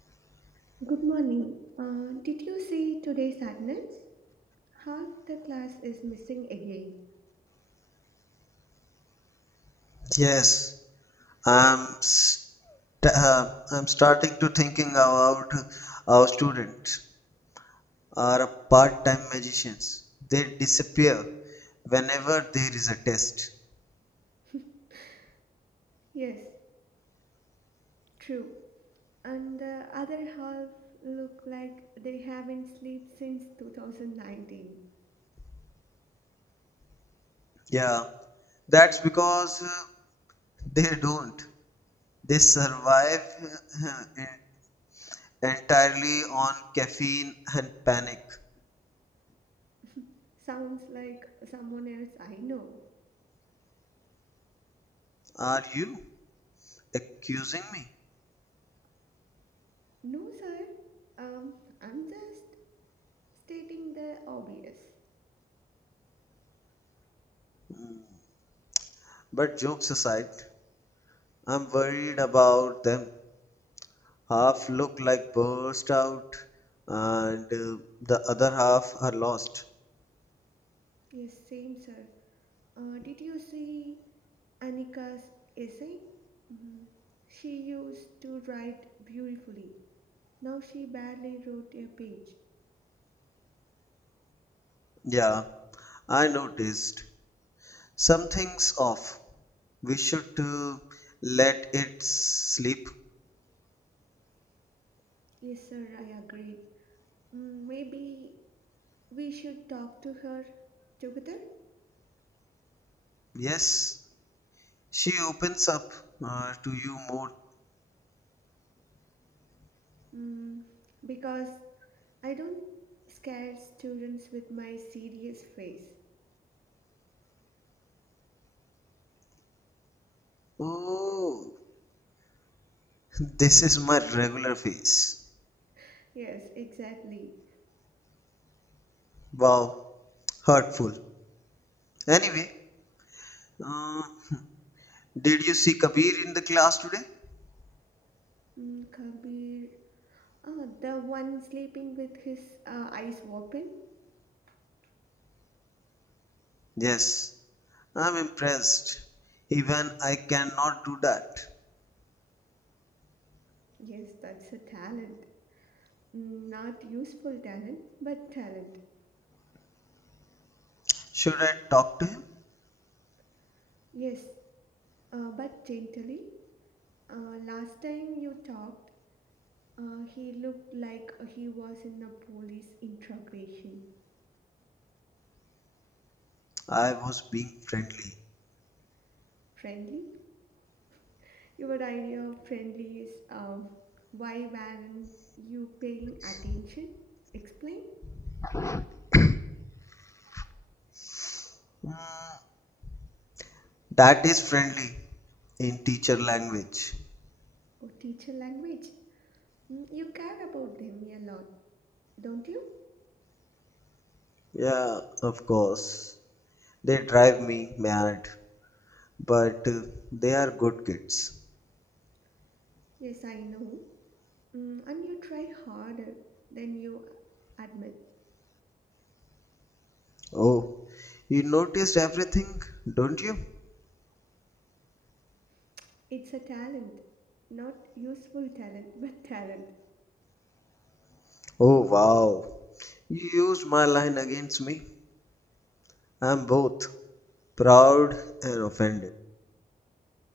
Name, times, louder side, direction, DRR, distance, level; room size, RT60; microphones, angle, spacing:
voice 1, 0.8-4.0 4.7-7.0 24.5-25.4 26.1-26.5 28.2-28.5 29.2-30.8 31.0-34.8 49.8-50.0 50.4-52.8 60.0-60.7 61.2-62.4 63.5-64.9 81.1-82.1 82.8-84.0 84.6-85.3 85.6-86.0 86.5-86.9 87.3-89.7 90.4-92.2 105.4-106.7 107.3-108.3 109.1-110.5 111.0-111.5 120.1-120.6 121.0-121.6 122.2-122.7 123.1-125.9 135.8-137.6 148.6-149.7 150.1-153.7 163.8-165.2 165.6-168.7 173.9-174.3 175.1-176.3 177.1-178.8 179.8-183.8 189.6-190.1 191.2-193.8 194.1-195.1 195.4-196.9 197.3-197.9 207.8-208.9 209.2-209.3 209.7-211.5 212.2-212.7 223.0-223.9 224.5-226.2 226.5-227.1 227.6-227.9 236.1-237.0 237.5-239.7, right 4 dB, 75° right, 6 dB, 2.5 m, -39 dB
voice 2, 10.1-10.7 11.4-12.4 13.0-17.0 18.2-20.0 20.3-21.3 21.8-23.5 37.7-38.0 38.7-39.9 40.7-41.3 42.3-44.4 45.0-48.2 55.4-56.0 57.2-57.8 67.8-68.0 69.3-70.3 71.5-73.1 74.3-76.4 76.9-77.8 78.1-79.6 95.0-95.4 95.8-96.9 98.0-99.2 99.8-100.8 101.2-102.8 113.3-114.0 114.9-117.3 130.6-131.5 133.1-135.2 139.3-139.7 140.4-141.0 142.1-142.5 143.2-144.4 145.2-147.0 156.8-157.3 158.0-159.0 159.5-161.5 170.9-172.2 186.7-188.1 196.2-196.4 198.4-198.8 199.1-199.4 200.3-200.4 201.0-201.5 201.8-202.4 204.0-204.9 205.6-206.9 214.5-216.1 216.8-218.3 219.3-219.8 220.1-221.3 230.3-230.6 231.0-233.4 241.6-242.4 242.8-244.8 246.2-246.9 247.6-249.1, left 2 dB, 20° left, 13 dB, 0.8 m, -25 dB
18.5 x 17.5 x 9.7 m, 0.96 s
wide cardioid pair, 160°, 16 cm